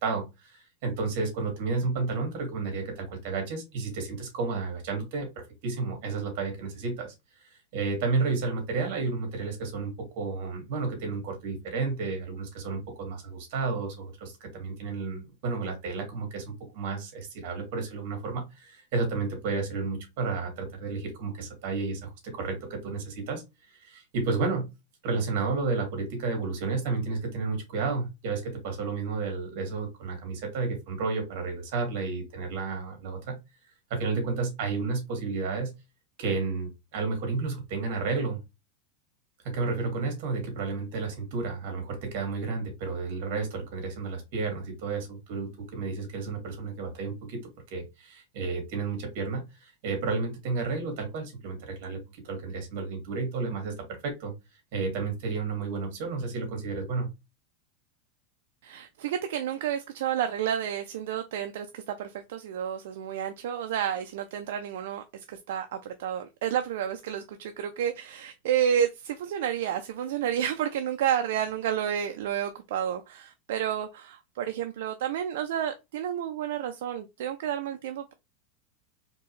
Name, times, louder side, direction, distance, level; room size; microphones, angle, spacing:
voice 1, 0.0-7.1 7.4-23.4 23.8-24.7 25.0-33.4 33.9-35.7 36.2-38.4 39.4-47.4 47.7-54.3 54.7-57.1, right 4 dB, 50° right, 2.1 m, -32 dB
voice 2, 58.6-78.1, right 9 dB, 70° right, 0.5 m, -30 dB
4.4 x 3.0 x 3.1 m
supercardioid pair, 165°, 0 cm